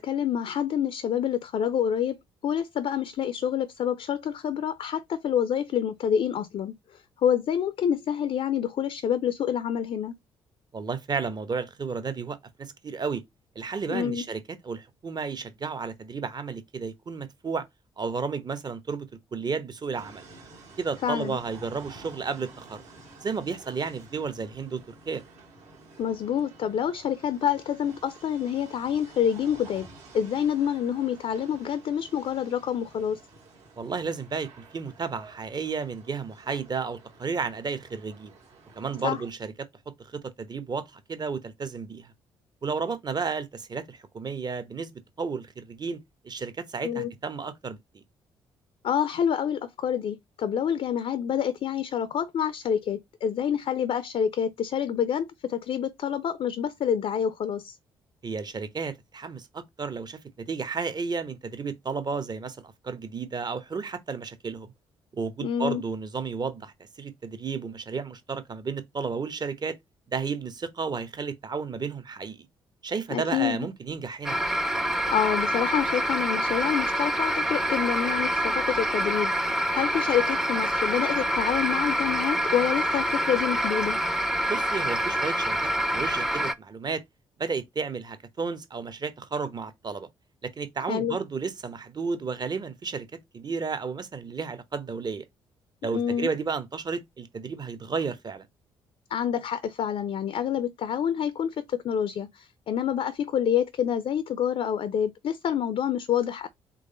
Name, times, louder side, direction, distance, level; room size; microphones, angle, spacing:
voice 1, 0.0-2.2 2.4-10.1 13.9-14.2 21.0-21.4 26.0-29.9 30.1-33.2 39.0-39.2 46.8-47.1 48.8-57.7 65.4-65.8 73.1-73.6 75.1-79.3 79.7-84.0 90.9-91.2 95.9-96.3 99.1-106.5, left 9 dB, 50° left, 0.5 m, -27 dB
voice 2, 10.7-13.2 13.5-17.7 18.0-20.2 20.8-22.8 23.2-25.2 33.8-38.3 38.8-39.7 40.0-42.1 42.6-46.0 46.2-48.0 58.2-64.7 65.1-69.8 70.1-72.5 72.8-74.4 84.5-85.6 85.9-87.0 87.4-90.1 90.4-93.1 93.3-95.3 95.8-98.5, right 5 dB, 35° right, 0.9 m, -32 dB
sound 1, 19.9-39.3, right 3 dB, 65° right, 1.8 m, -51 dB
sound 2, 74.2-86.5, right 1 dB, 5° right, 0.6 m, -26 dB
3.9 x 3.1 x 4.2 m
figure-of-eight pair, 45°, 13 cm